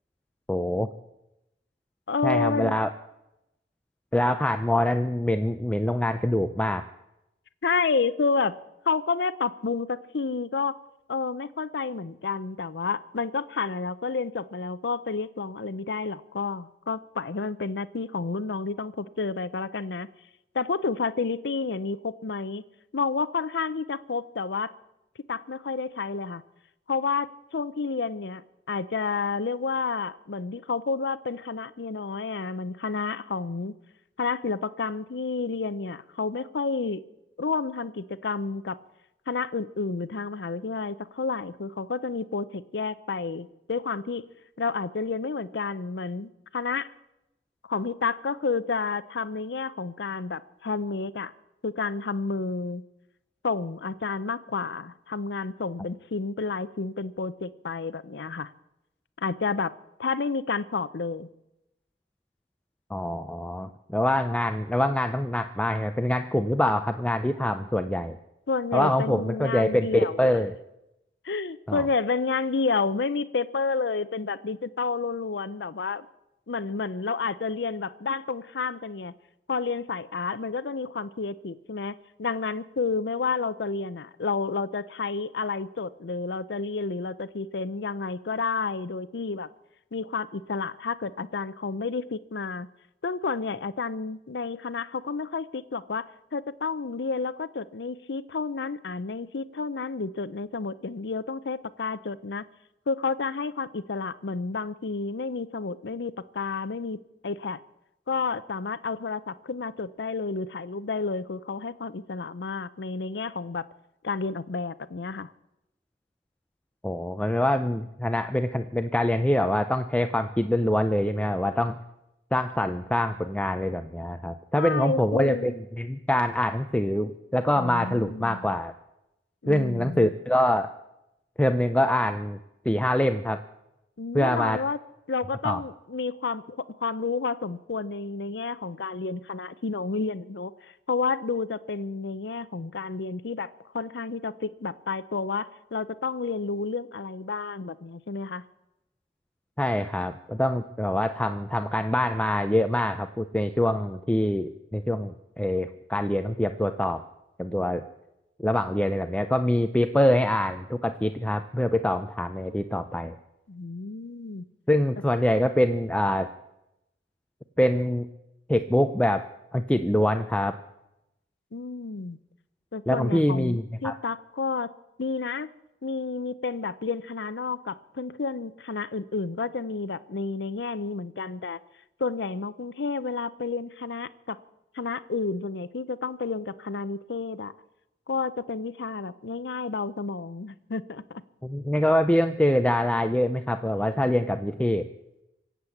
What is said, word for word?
โหเใช่ครับเวลาออเวลาผ่านมอนั้นเหม็นเหม็นโรงงานกระดูกมากใช่คือแบบเขาก็ไม่ปรับปรุงสักทีก็เออไม่เข้าใจเหมือนกันแต่ว่ามันก็ผ่านมาแล้วก็เรียนจบมาแล้วก็ไปเรียกร้องอะไรไม่ได้หรอกก็ก็ปล่อยให้มันเป็นหน้าที่ของรุ่นน้องที่ต้องพบเจอไปก็แล้วกันนะแต่พูดถึงฟาซิลิตี้เนี่ยมีครบไหมมองว่าค่อนข้างที่จะครบแต่ว่าพี่ตั๊กไม่ค่อยได้ใช้เลยค่ะเพราะว่าช่วงที่เรียนเนี่ยอาจจะเรียกว่าเหมือนที่เขาพูดว่าเป็นคณะเมียน้อยอ่ะมันคณะของคณะศิลปกรรมที่เรียนเนี่ยเขาไม่ค่อย ร่วมทำกิจกรรมกับคณะอื่นๆหรือทางมหาวิทยาลัยสักเท่าไหร่คือเขาก็จะมีโปรเจกต์แยกไปด้วยความที่เราอาจจะเรียนไม่เหมือนกันเหมือนคณะของพี่ตั๊กก็คือจะทำในแง่ของการแบบแฮนด์เมดอะคือการทำมือส่งอาจารย์มากกว่าทำงานส่งเป็นชิ้นเป็นลายชิ้นเป็นโปรเจกต์ไปแบบเนี้ยค่ะอาจจะแบบแทบไม่มีการสอบเลยอ๋อแล้วว่างานแล้วว่างานต้องหนักมากใช่ไหมเป็นงานกลุ่มหรือเปล่าครับงานที่ทำส่วนใหญ่ส่วนเพราะว่าของใหญ่เป็นผมมันส่วนใหญ่งานเป็นเปเดี่ยว เปอร์อ๋อส่วนใหญ่เป็นงานเดี่ยวไม่มีเปเปอร์เลยเป็นแบบดิจิตอลล้วนๆแบบว่าเหมือนเหมือนเราอาจจะเรียนแบบด้านตรงข้ามกันไงพอเรียนสายอาร์ตมันก็จะมีความครีเอทีฟใช่ไหมดังนั้นคือไม่ว่าเราจะเรียนอ่ะเราเราจะใช้อะไรจดหรือเราจะเรียนหรือเราจะพรีเซนต์ยังไงก็ได้โดยที่แบบมีความอิสระถ้าเกิดอาจารย์เขาไม่ได้ฟิกมาซึ่งส่วนใหญ่อาจารย์ในคณะเขาก็ไม่ค่อยฟิกหรอกว่า เธอจะต้องเรียนแล้วก็จดในชีทเท่านั้นอ่านในชีทเท่านั้นหรือจดในสมุดอย่างเดียวต้องใช้ปากกาจดนะคือเขาจะให้ความอิสระเหมือนบางทีไม่มีสมุดไม่มีปากกาไม่มี ไอแพด ก็สามารถเอาโทรศัพท์ขึ้นมาจดได้เลยหรือถ่ายรูปได้เลยคือเขาให้ความอิสระมากในในแง่ของแบบการเรียนออกแบบแบบเนี้ยค่ะ โอ้มันแปลว่าคณะเป็นคณะเป็นการเรียนที่แบบว่าต้องใช้ความคิดล้วนๆเลยใช่ไหมครับว่าต้องสร้างสรรค์สร้างผลงานอะไรแบบเนี้ยครับถ้าใช่เป็นของผมก็คือจะเป็นเน้นการอ่านหนังสือแล้วก็มาสรุปมากกว่าอืซึ่งหนังสือม ก็เทอมหนึ่งก็อ่านสี่ห้าเล่มครับอืมเพื่อมานั่นหมายว่าเราก็ต้องมาสอบมีความความรู้พอสมควรในในแง่ของการเรียนคณะที่น้องไม่เรียนอะเนอะเพราะว่าดูจะเป็นในแง่ของการเรียนที่แบบค่อนข้างที่จะฟิกแบบตายตัวว่าเราจะต้องเรียนรู้เรื่องอะไรบ้างแบบเนี้ยใช่ไหมคะใช่ครับก็ต้องแบบว่าทำทำการบ้านมาเยอะมากครับพูดในช่วงที่ในช่วงเออการเรียนต้องเตรียมตัวสอบเตรียมตัวระหว่างเรียนอะไรแบบเนี้ยก็มีเปเปอร์ให้อ่านทุกอาทิตย์ครับเพื่อไปตอบคำถามในอาทิตย์ต่อไป อืมซึ่งส่วนใหญ่ก็เป็นอ่าเป็นเทคบุ๊กแบบอังกฤษล้วนครับอืมแต่แล้วของพี่ส่วนใหญ่ของมีไหมครับพี่ตั๊กก็มีนะมีมีเป็นแบบเรียนคณะนอกกับเพื่อนๆคณะอื่นๆก็จะมีแบบในในแง่นี้เหมือนกันแต่ส่วนใหญ่มากรุงเทพเวลาไปเรียนคณะกับคณะอื่นส่วนใหญ่พี่จะต้องไปเรียนกับคณะนิเทศอ่ะก็จะเป็นวิชาแบบง่ายๆเบาสมอง นี่ก็ว่าพี่ต้องเจอดาราเยอะไหมครับแบบว่าถ้าเรียนกับนิเทศ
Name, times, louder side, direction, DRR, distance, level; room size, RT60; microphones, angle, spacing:
voice 1, 0.5-0.9 2.2-2.9 4.1-6.8 62.9-68.2 68.7-70.5 71.7-71.8 116.8-121.8 122.3-128.7 129.5-130.7 131.4-132.4 132.7-133.4 134.1-134.6 135.4-135.6 149.6-157.0 157.4-157.8 158.4-163.1 164.7-166.3 167.6-168.1 168.5-169.3 169.5-170.6 172.9-173.9 191.4-194.9, left 1 dB, 5° left, 8 dB, 0.5 m, -25 dB
voice 2, 2.1-2.7 7.6-8.6 8.9-10.8 11.1-20.1 20.5-22.6 22.9-24.7 25.3-26.4 26.9-28.4 28.7-33.7 34.2-37.0 37.4-38.8 39.3-44.2 44.6-46.9 47.7-51.3 51.6-52.8 53.4-58.5 59.2-59.7 60.0-61.3 68.5-70.3 71.2-76.1 76.5-79.1 79.5-89.5 89.9-92.7 93.0-102.4 102.9-107.0 107.2-107.6 108.1-113.7 114.0-115.3 124.6-125.6 127.6-128.4 129.4-130.1 134.0-134.8 135.1-143.5 143.7-148.4 163.5-164.4 171.5-172.2 172.7-174.7 175.0-175.5 175.8-181.6 182.0-184.4 184.7-187.5 188.1-191.2, left 4 dB, 70° left, 16 dB, 0.6 m, -30 dB
24.5 x 8.2 x 7.1 m, 0.88 s
head